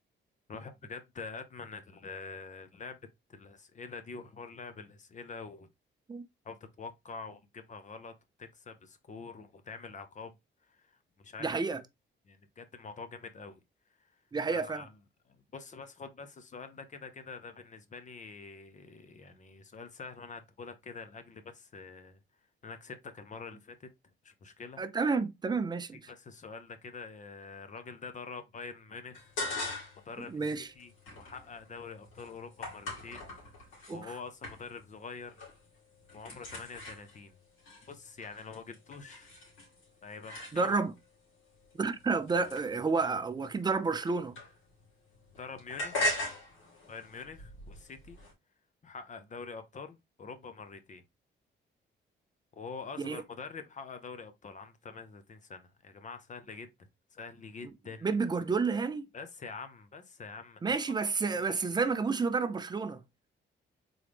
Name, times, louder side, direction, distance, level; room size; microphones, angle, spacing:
voice 1, 0.5-3.0 3.3-5.7 6.4-8.1 8.4-10.3 10.7-11.5 12.3-13.6 14.0-14.1 14.5-14.9 15.3-22.2 22.6-23.9 24.2-24.8 26.1-29.3 30.0-33.3 33.9-35.3 36.1-37.3 37.9-39.3 40.0-40.7 45.4-46.2 46.9-48.2 48.8-51.0 52.6-56.7 57.1-58.1 59.1-60.6 61.3-61.5, left 5 dB, 40° left, 0.6 m, -46 dB
voice 2, 11.4-11.8 14.3-14.9 24.8-26.0 30.3-30.7 33.9-34.1 40.5-40.9 41.8-44.4 53.0-53.2 58.0-59.1 60.6-63.0, right 4 dB, 20° right, 0.5 m, -30 dB
sound 1, 29.1-30.1 30.5-34.0 34.4-34.9 35.2-35.7 35.9-41.0 41.6-44.9 45.1-48.3, left 1 dB, 80° left, 2.3 m, -40 dB
3.9 x 3.1 x 3.3 m
cardioid pair, 125°, 20 cm